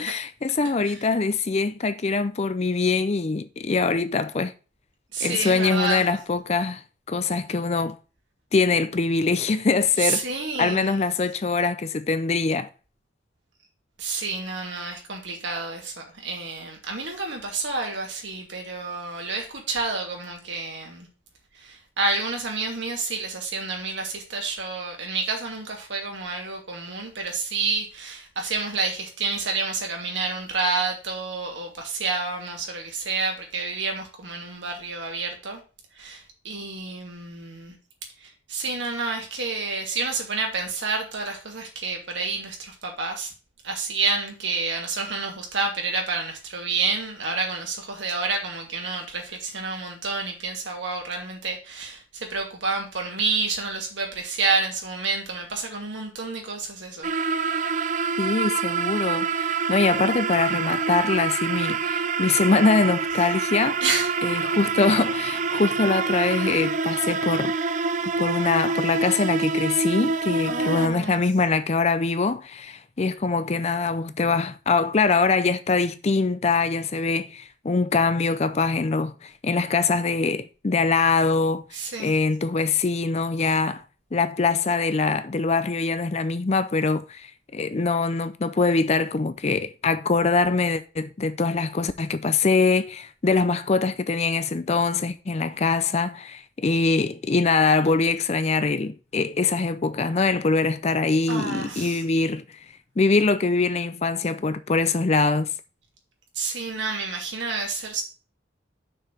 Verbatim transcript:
Esas horitas de siesta que eran por mi bien y, y ahorita pues el Sí, sueño es una de ¿verdad? las pocas cosas que uno tiene el privilegio de hacer, al Sí, menos las ocho horas que se tendría. sí, no, no, es complicado eso. Eh, a mí nunca me pasó algo así, pero lo he escuchado como que a algunos amigos míos sí les hacían dormir la siesta. Yo, en mi caso nunca fue como algo común, pero sí hacíamos la digestión y salíamos a caminar un rato o paseábamos o lo que sea, porque vivíamos como en un barrio abierto. Y mm, sí, no, no, es que si uno se pone a pensar todas las cosas que por ahí nuestros papás hacían que a nosotros no nos gustaba, pero era para nuestro bien, ahora con los ojos de ahora como que uno reflexiona un montón y piensa, wow, realmente se preocupaban por mí, yo no lo supe apreciar en su momento, me pasa con un montón de cosas eso. Sí, seguro. No, y aparte para rematarla así mi, mi semana de nostalgia, eh, justo, justo la otra vez eh, pasé por, por una, por la casa en la que crecí, que, que bueno, no es la misma en la que ahora vivo, y es como que nada, vos te vas, ah, claro, ahora ya está distinta, ya se ve un cambio capaz en los, en las casas de, de al lado, Sí, eh, en tus vecinos, ya la plaza de la, del barrio ya no es la misma, pero eh, no, no, no puedo evitar como que acordarme de, de- de todas las cosas que pasé, de las mascotas que tenía en ese entonces en la casa. Y, y nada, volví a extrañar el, e- esas épocas, ¿no? El volver a estar ahí ah, y, y vivir, vivir lo que viví en la infancia por, por esos lados. sí, no, me imagino debe ser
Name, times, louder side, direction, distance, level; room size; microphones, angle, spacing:
voice 1, 0.0-4.5 5.2-6.8 7.1-8.0 8.5-10.2 10.6-12.7 58.2-63.8 64.2-67.5 68.2-83.8 84.1-102.4 103.0-105.5, left 4 dB, 35° left, 0.4 m, -23 dB
voice 2, 5.1-6.1 10.0-11.0 14.0-21.1 21.5-35.6 36.0-37.8 38.2-43.3 43.6-57.1 63.8-64.1 70.5-71.2 81.7-82.2 101.3-102.0 106.3-108.0, right 4 dB, 75° right, 2.5 m, -29 dB
sound 1, 57.0-70.9, right 4 dB, 40° right, 0.5 m, -26 dB
6.2 x 4.8 x 6.6 m
head